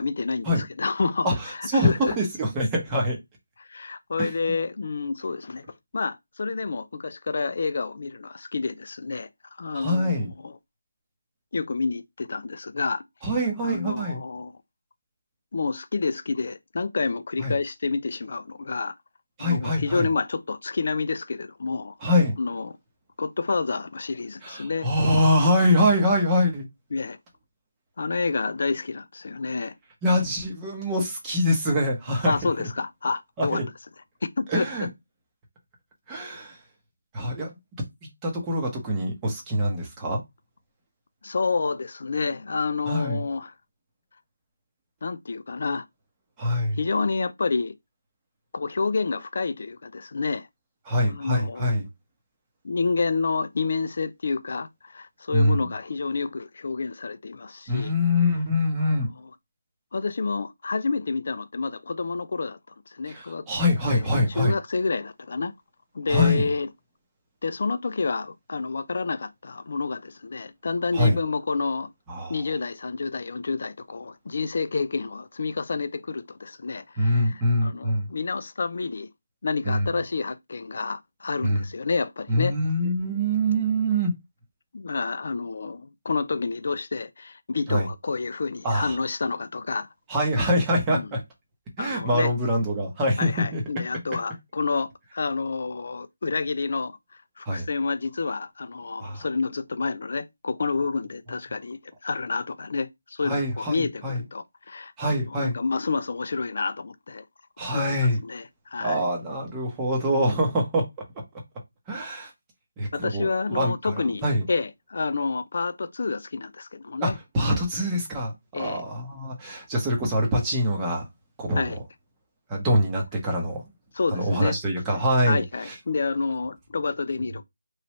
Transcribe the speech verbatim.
見てないんですけども、はい、あ、そうですよね。はい。それで、うん、そうですね。まあ、それでも昔から映画を見るのは好きでですね、あのはい。よく見に行ってたんですが、はいはあいはい。のもう好きで好きで何回も繰りはい。返して見てしまうのが、あはいの非常にはいはい。まあちょっと月並みですけれども、はい。あのゴッドファーザーのシリーズですね。ああ、はいはいはいはい。ね、あの映画大好きなんですよね。いや、自分も好きですね。はあ、そうですい。か。あ、よかったではい。すね。あ、いや、どういったところが特にお好きなんですか？そうですね。あはい。の、なんていうかな。はい。非常にやっぱりこう表現が深いというかですね、あはいはいはのい。人間の二面性っていうか、そういうものうん。が非常によく表現されていますうんうんうし、あん。の私も初めて見たのってまだ子供の頃だったんですね。小学はいはい校、中はいはい。学生ぐらいだったかな。はい。で、で、その時はあの分からなかったものがですね、だんだんはい。自分もこのにじゅう代、ああ。さんじゅう代、よんじゅう代とこう人生経験を積み重ねてくるとですね、うんうあのんうん。見直すたんびに何か新うん。しい発見があるんでうん。すよね、やっぱりうーね。ん。まあ、あのこの時にどうしてビトはい。はこういうふうに反あ応したのかとか、あ。はいはいはいはいはうん、あい。マーロン・のね、ブランドが、はい。はいはい。で、あとはこの、あの裏切りの伏はい。線は実はあのそれあのずっと前のね、ここの部分で確かにあるなとかね、そういうあ。はいはのがこう見えいはい。てくると、あはいはい。のなんかますます面白いなと思って見てますはい。ね。はい。ああ、なるほど。え、私こう、ワはあのンから特に、はい。A、あのパートツーが好きなんですけどもね。あ、パートツーですか。A、ああ、じゃ、それこそアルパチーノが、はい。こう、あ、ドンになってからの、そうあの、お話ですね。というか、はい。はいはい。で、あのロバート・デ・ニーロ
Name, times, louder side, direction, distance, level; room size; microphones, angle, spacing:
voice 1, 0.0-2.1 3.6-5.6 5.9-9.3 9.6-10.1 10.4-10.5 11.5-13.0 13.6-14.5 15.5-18.9 19.4-21.9 22.4-22.7 23.2-24.9 26.9-27.2 28.0-29.7 32.2-33.6 34.4-34.9 41.2-43.5 45.0-45.8 46.8-47.7 48.5-50.5 51.0-51.7 52.6-57.9 58.8-59.0 59.9-62.6 62.9-63.5 63.9-64.0 64.4-65.5 65.9-66.7 67.4-71.9 72.3-79.1 79.4-82.5 84.7-89.9 90.9-91.1 91.8-92.3 93.2-97.0 97.4-104.0 104.3-107.2 107.7-108.0 108.2-109.0 112.9-117.2 118.5-118.8 121.5-121.8 124.0-124.6 125.3-127.4, left 4 dB, 45° left, 0.5 m, -29 dB
voice 2, 1.2-3.2 4.2-4.3 9.7-10.3 13.2-14.2 17.4-17.5 19.4-20.1 22.0-22.3 24.4-26.7 30.0-32.3 33.4-33.6 34.5-34.9 36.1-36.6 37.1-37.5 38.2-40.2 42.9-43.2 46.4-46.8 50.9-51.9 55.3-55.7 57.7-59.1 63.1-64.5 66.1-66.5 70.9-71.2 72.1-72.4 77.0-78.1 79.7-79.9 81.4-81.7 82.3-84.1 87.7-87.9 88.6-89.0 90.1-91.2 91.8-93.6 97.5-97.7 99.0-99.3 103.2-104.2 105.0-105.6 107.6-108.2 108.8-110.8 111.9-112.3 112.8-114.4 117.0-121.1 121.4-121.8 122.5-123.6 124.1-125.8, equal, 10° right, 1.0 m, -24 dB
3.1 x 2.6 x 3.1 m
figure-of-eight pair, 170°, 0 cm